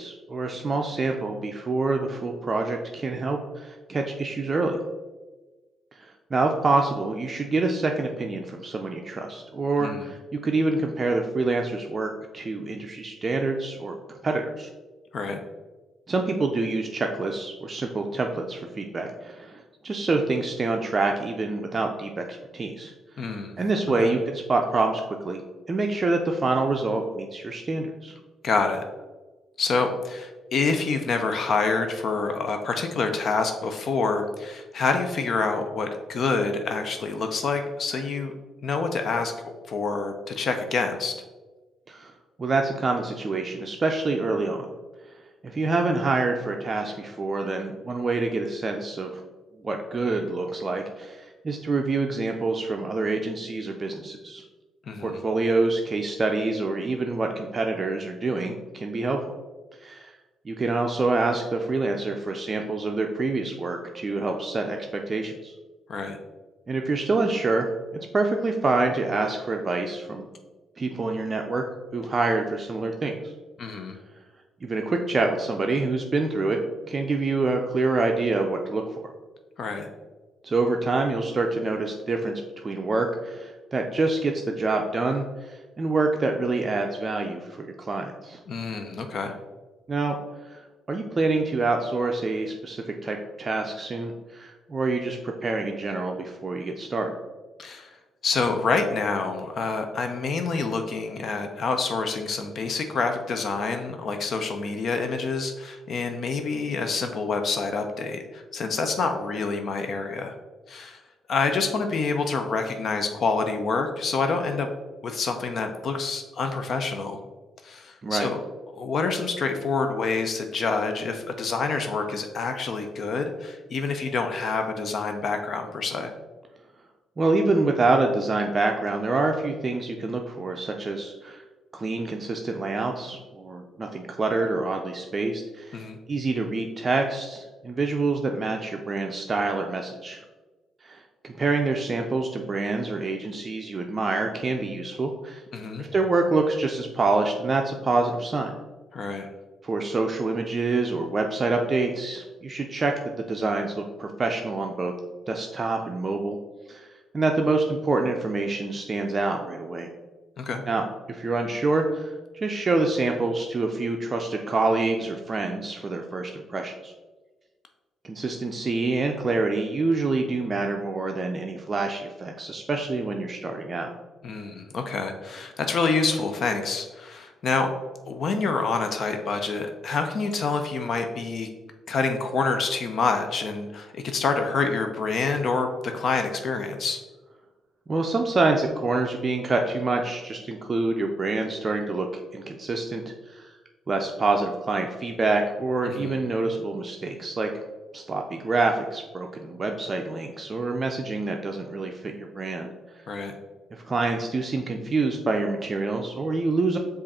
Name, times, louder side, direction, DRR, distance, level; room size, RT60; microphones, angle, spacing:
voice 1, 0.0-4.8 6.0-10.2 10.4-13.9 14.2-14.7 16.1-22.2 22.5-22.9 23.6-25.4 25.7-28.1 41.9-42.1 42.4-44.7 45.4-49.2 49.6-54.4 55.0-59.2 59.8-60.2 60.5-65.5 66.7-67.7 67.9-70.3 70.8-71.6 71.9-73.3 74.6-76.6 76.9-79.1 80.4-88.4 89.9-90.2 90.4-90.6 90.9-97.1 118.0-118.3 127.2-131.4 131.7-140.2 140.8-145.4 145.8-148.5 149.6-154.9 155.3-156.4 156.7-159.9 160.7-166.9 168.0-173.9 187.9-192.1 192.3-193.5 193.9-197.5 197.9-202.7 203.7-206.8, right 3 dB, 35° right, 3 dB, 0.4 m, -26 dB
voice 2, 23.2-23.6 24.0-24.1 28.4-28.8 29.6-38.3 38.6-39.3 39.7-41.1 54.9-55.2 65.9-66.2 73.6-74.0 79.6-79.9 88.5-89.3 97.6-97.9 98.2-110.3 110.7-111.0 111.3-114.7 115.0-117.2 117.6-118.4 118.7-126.1 135.7-136.0 145.5-145.9 148.9-149.3 160.4-160.6 174.2-177.7 178.1-181.5 181.9-187.0 195.9-196.1 203.1-203.4, left 4 dB, 55° left, 6 dB, 0.5 m, -27 dB
5.1 x 2.5 x 4.1 m, 1.2 s
cardioid pair, 90°, 0 cm